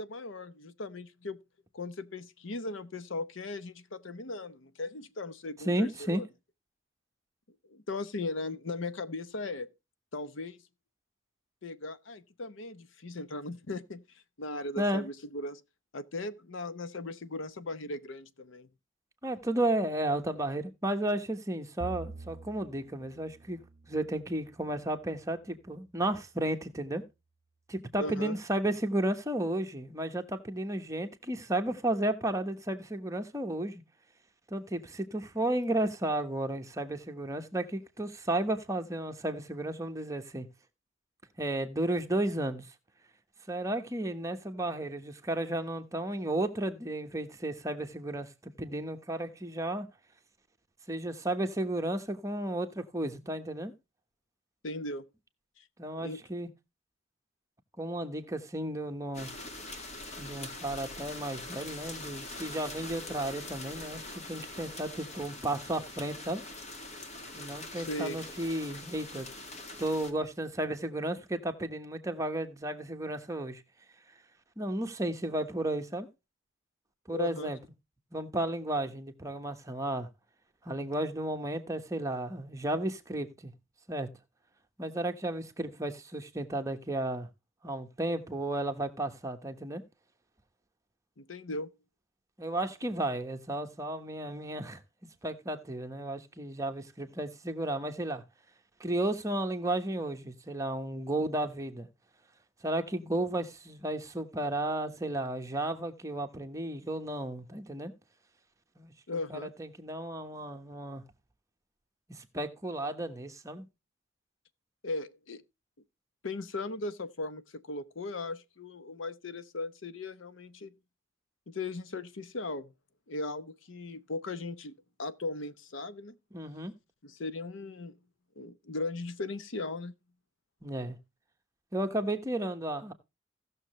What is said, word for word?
maior, justamente porque quando você pesquisa, né, o pessoal quer a gente que está terminando, não quer a gente que está no segundo. Sim, sim. Ano. Então, assim, na, na minha cabeça é, talvez pegar... Ah, que também é difícil entrar no, na área da é. cibersegurança. Até na, na cibersegurança a barreira é grande também. É, tudo é, é alta barreira. Mas eu acho assim, só, só como dica mesmo, eu acho que você tem que começar a pensar, tipo, na frente, entendeu? Tipo, tá uhum. pedindo cibersegurança hoje, mas já tá pedindo gente que saiba fazer a parada de cibersegurança hoje. Então, tipo, se tu for ingressar agora em cibersegurança, daqui que tu saiba fazer uma cibersegurança, vamos dizer assim, é, dura os dois anos. Será que nessa barreira os caras já não estão em outra, de, em vez de ser cibersegurança, tá pedindo um cara que já seja cibersegurança com outra coisa, tá entendendo? Entendeu. Então, acho que com uma dica assim do, no, de um cara até mais velho, né? De, que já vem de outra área também, né? Acho que tem que pensar tipo um passo à frente, sabe? Não pensar Sim. no que, eita, tô gostando de cibersegurança porque tá pedindo muita vaga de cibersegurança hoje. Não, não sei se vai por aí, sabe? Por uhum. exemplo, vamos para a linguagem de programação. Ah, a linguagem do momento é, sei lá, JavaScript, certo? Mas será que JavaScript vai se sustentar daqui a há um tempo ou ela vai passar, tá entendendo? Entendeu. Eu acho que vai, é só, só minha, minha expectativa, né? Eu acho que JavaScript vai se segurar, mas sei lá, criou-se uma linguagem hoje, sei lá, um Go da vida. Será que Go vai, vai superar, sei lá, Java que eu aprendi ou não, tá entendendo? Eu acho que uhum. o cara tem que dar uma, uma, uma especulada nisso, sabe? É, pensando dessa forma que você colocou, eu acho que o, o mais interessante seria realmente inteligência artificial. É algo que pouca gente atualmente sabe, né? Uhum. E seria um, um grande diferencial, né? É. Eu acabei tirando a,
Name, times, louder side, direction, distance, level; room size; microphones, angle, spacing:
voice 1, 0.0-1.4 1.7-6.2 7.6-9.7 10.1-10.6 11.6-14.0 14.4-15.6 15.9-18.7 28.0-28.4 54.6-55.1 55.6-55.7 56.0-56.2 67.7-68.2 77.1-77.5 91.2-91.7 109.1-109.5 114.8-115.4 116.2-120.7 121.5-122.7 123.1-126.2 127.0-128.0 128.4-129.9, left 2 dB, 70° left, 0.8 m, -38 dB
voice 2, 5.6-6.2 14.8-15.1 19.2-23.6 23.9-27.0 27.7-33.8 34.5-40.5 41.4-42.7 43.5-49.9 50.9-53.7 55.8-56.5 57.8-59.3 60.2-66.4 67.3-69.3 69.8-73.6 74.6-76.1 77.1-77.6 78.1-80.1 80.6-83.5 83.9-84.1 84.8-87.3 87.6-89.8 92.4-94.8 95.2-98.2 98.8-101.9 102.6-107.9 108.8-111.0 112.1-113.7 126.3-126.7 130.6-131.0 131.7-132.9, right 1 dB, 15° right, 1.2 m, -33 dB
Bowed string instrument, 21.8-25.3, right 2 dB, 45° right, 0.9 m, -47 dB
sound 1, 59.1-70.1, left 2 dB, 35° left, 1.9 m, -43 dB
17.0 x 6.6 x 3.0 m
head